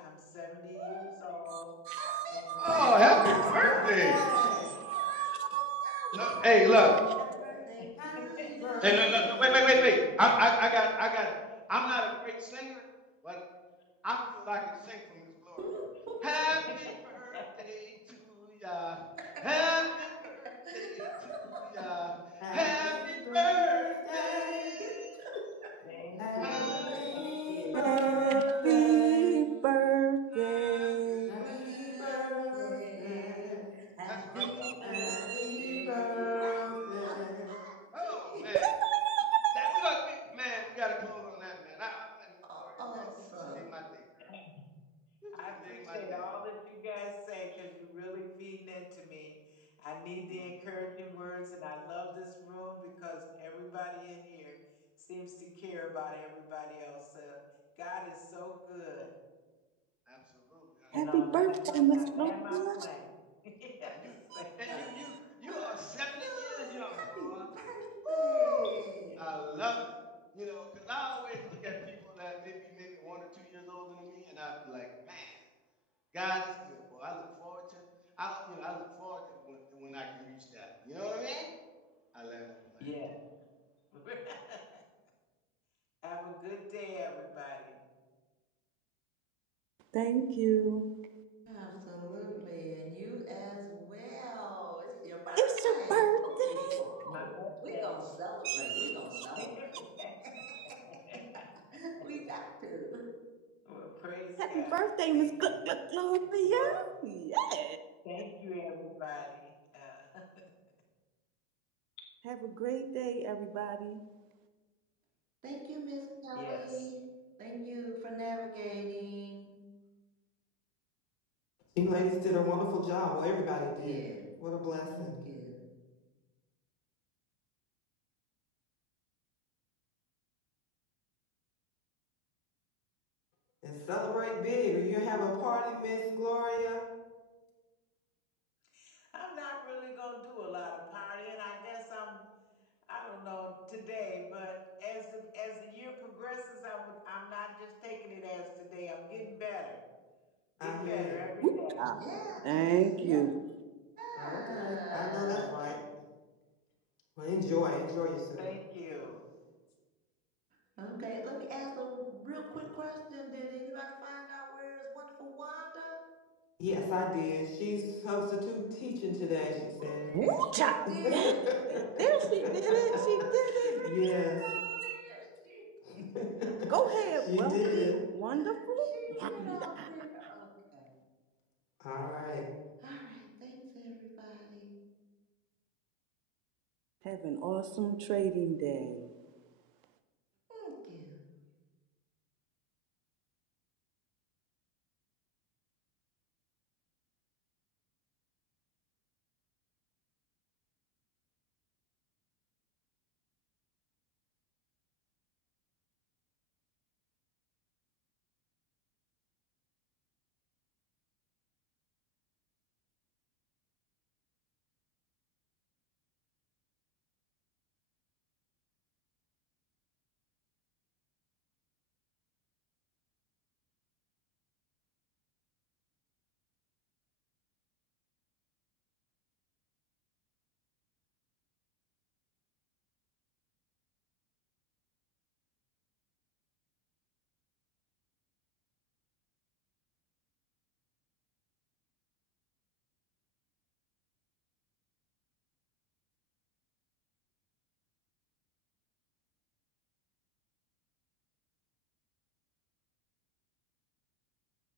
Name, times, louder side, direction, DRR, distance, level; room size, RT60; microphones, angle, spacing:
voice 1, 0.0-1.7 2.3-2.9 6.3-6.8 7.4-7.9 8.4-8.5 17.1-17.6 25.8-26.8 27.1-27.2 27.5-27.7 28.2-28.8 34.6-34.7 44.3-44.6 45.4-54.5 55.1-57.4 57.8-59.1 60.9-63.1 63.6-64.9 68.6-68.7 69.0-69.2 71.6-71.7 82.8-83.1 83.9-84.8 86.0-87.8 97.0-98.0 99.4-100.1 100.8-101.5 103.6-104.8 105.1-105.6 106.4-106.8 108.0-110.2 112.0-112.1 116.3-116.6 138.7-142.2 142.9-149.8 150.6-151.8 152.5-152.8 158.4-159.2, left 4 dB, 85° left, -3 dB, 2.8 m, -44 dB
voice 2, 0.7-1.2 1.9-3.0 3.4-6.3 7.4-9.0 15.6-16.4 19.3-19.5 20.4-21.6 24.1-25.3 25.6-25.7 26.6-27.0 31.4-37.2 37.5-38.4 42.5-43.7 64.7-65.7 66.2-69.3 91.5-97.3 97.6-99.7 100.2-100.3 101.7-103.0 115.4-117.0 117.4-119.5 123.7-124.2 124.8-125.6 152.0-153.2 154.0-155.7 160.8-166.0 169.8-170.3 170.6-171.4 172.3-172.6 172.9-175.6 175.9-176.2 178.3-180.9 182.8-184.7 190.5-191.2, right 2 dB, 25° right, -1 dB, 2.2 m, -43 dB
voice 3, 1.5-3.7 4.1-7.1 27.8-31.3 34.6-35.9 38.5-40.1 60.9-62.8 64.3-64.4 89.9-90.9 95.4-96.9 98.4-99.5 100.4-100.7 104.4-107.8 112.3-114.0 151.4-151.5 151.8-152.0 152.4-153.3 170.1-171.3 171.7-173.7 174.4-175.0 176.7-178.9 179.2-179.9 187.0-189.0, right 10 dB, 50° right, 11 dB, 0.6 m, -31 dB
voice 4, 2.6-4.2 6.1-6.9 8.8-11.3 11.7-12.8 13.2-13.4 14.0-15.6 16.2-16.9 17.2-17.4 17.7-19.0 19.4-20.1 20.7-20.9 21.7-22.1 22.5-24.8 26.4-27.8 28.5-28.8 30.3-31.6 34.1-34.5 35.0-35.2 35.9-36.6 36.9-37.0 37.9-38.7 39.5-42.7 43.5-43.8 44.2-44.3 45.2-45.3 45.6-46.0 60.1-60.2 60.5-60.9 64.6-65.1 65.4-67.4 68.0-68.7 69.2-69.9 70.3-71.7 72.2-75.4 76.1-77.8 78.2-79.2 79.5-81.5 82.1-82.6, left 1 dB, 5° right, -1 dB, 1.3 m, -32 dB
voice 5, 3.2-4.7 8.0-9.3 22.4-24.7 25.3-25.4 26.2-29.4 31.3-33.8 34.8-37.5 121.8-124.0 124.4-125.1 133.6-136.8 150.6-151.2 154.2-155.8 157.2-158.4 166.6-170.1 170.9-172.0 173.6-174.4 175.8-178.0 181.8-182.5, left 3 dB, 70° left, -1 dB, 3.7 m, -34 dB
14.5 x 9.9 x 2.5 m, 1.3 s
supercardioid pair, 150°, 33 cm